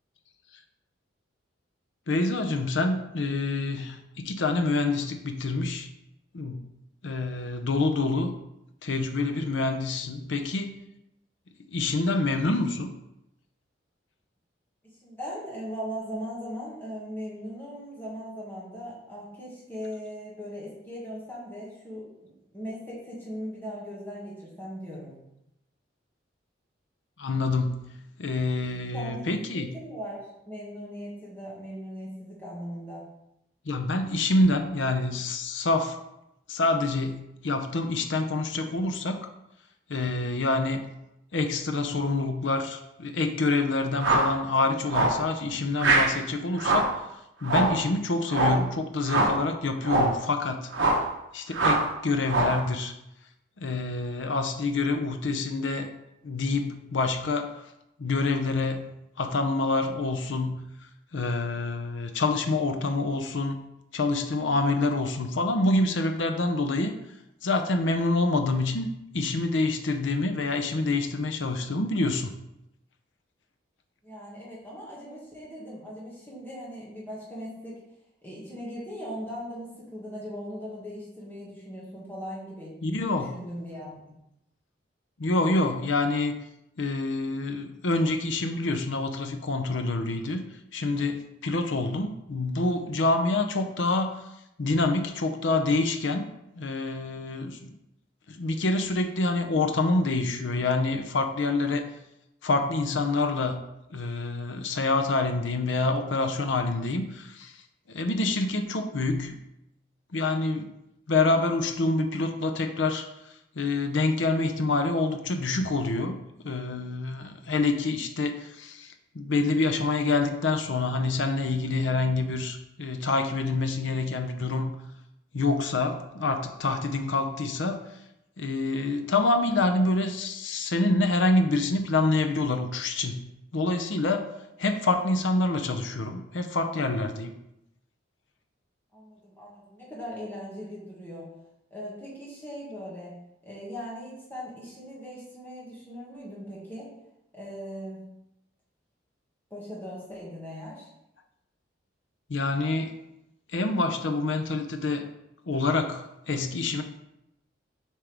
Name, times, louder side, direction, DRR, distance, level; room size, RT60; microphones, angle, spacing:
voice 1, 2.1-5.9 6.3-6.7 7.0-8.3 8.8-10.8 11.7-12.9 27.2-29.8 33.7-36.0 36.5-39.3 39.9-40.9 41.3-46.9 47.4-50.7 51.3-52.9 53.6-55.9 56.2-57.5 58.0-58.9 59.2-60.6 61.1-63.6 63.9-67.0 67.4-72.3 82.8-83.4 85.2-86.3 86.8-90.4 90.7-94.1 94.6-96.3 96.6-97.6 98.3-101.9 102.4-103.6 103.9-107.5 107.9-109.4 110.1-110.7 111.1-113.1 113.6-116.2 116.4-124.7 125.3-127.8 128.4-134.3 134.6-137.3 152.3-152.9 153.5-155.0 155.5-156.8, left 3 dB, 75° left, 6 dB, 0.6 m, -27 dB
voice 2, 14.8-25.2 28.9-30.2 30.5-33.0 74.0-77.8 78.2-82.7 83.1-84.0 138.9-141.3 141.7-143.1 143.4-146.9 147.3-148.0 149.5-150.9, equal, 10° left, -6 dB, 1.9 m, -39 dB
sound 1, 44.0-44.4 44.9-45.2 45.8-46.2 46.6-47.0 47.4-47.8 48.3-48.6 49.1-49.4 49.8-50.2 50.7-51.1 51.5-51.9 52.3-52.6, right 2 dB, 80° right, 1.0 m, -23 dB
7.4 x 4.5 x 3.5 m, 0.85 s
head